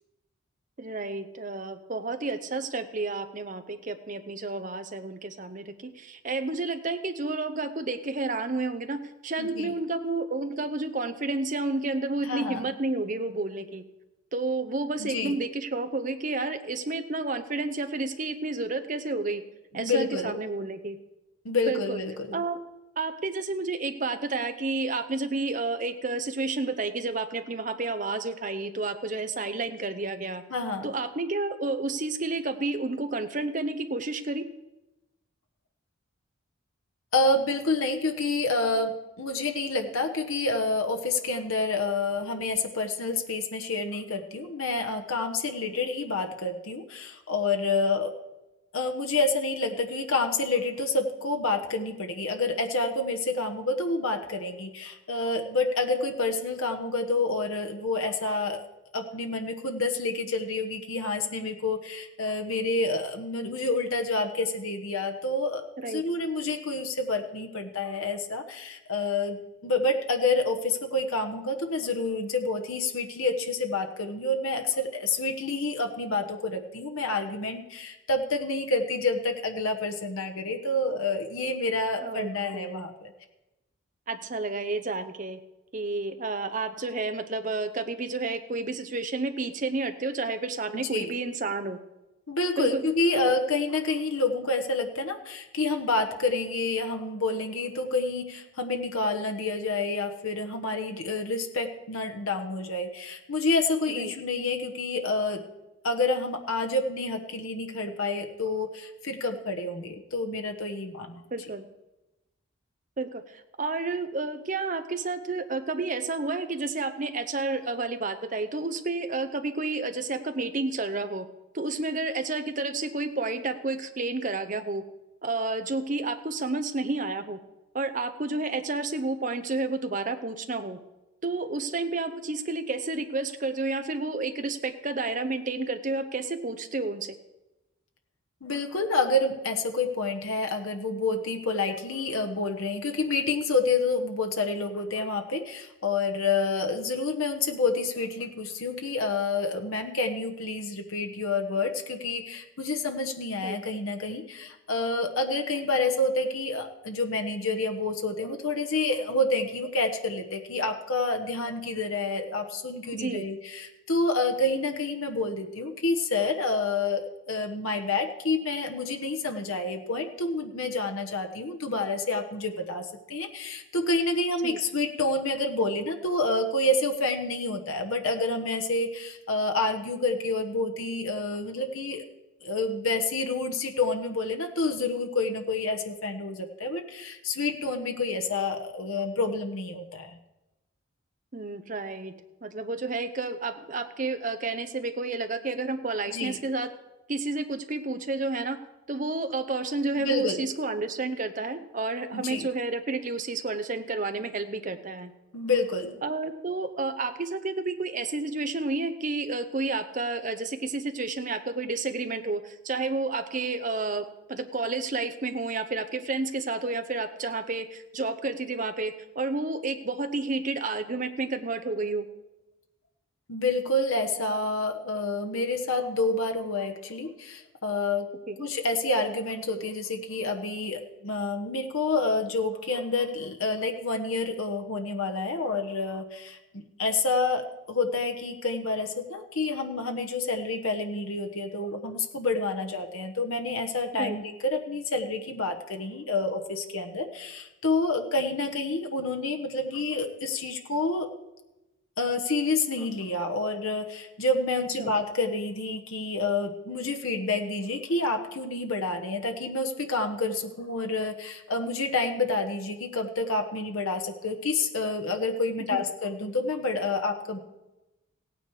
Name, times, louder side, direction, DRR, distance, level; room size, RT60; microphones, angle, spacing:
voice 1, 0.8-9.0 9.2-13.8 14.3-19.4 19.7-21.0 21.7-22.0 22.3-22.6 23.0-30.4 30.8-34.5 65.8-66.0 82.0-82.9 84.1-85.4 85.7-91.8 92.6-92.8 93.2-93.3 104.0-104.1 111.3-111.6 113.0-121.3 121.5-124.8 125.2-127.4 127.7-130.8 131.2-137.1 153.4-153.6 163.0-163.2 174.4-174.6 191.3-192.1 192.4-196.7 197.1-198.6 198.9-205.1 206.0-222.1 228.3-228.4 244.0-244.2 254.8-254.9 265.7-265.8, right 3 dB, 40° right, 9 dB, 0.7 m, -30 dB
voice 2, 9.4-9.7 12.2-12.7 15.0-15.4 19.7-20.4 21.4-22.4 30.5-30.9 37.1-48.1 48.7-58.6 58.9-83.1 90.7-91.1 92.3-105.4 105.8-111.2 138.4-182.0 182.4-190.2 196.1-196.4 199.9-200.5 202.1-202.5 205.3-206.0 223.3-228.1 228.4-251.1 252.0-267.4, left 3 dB, 85° left, 4 dB, 1.2 m, -28 dB
16.0 x 9.1 x 4.8 m, 0.99 s
head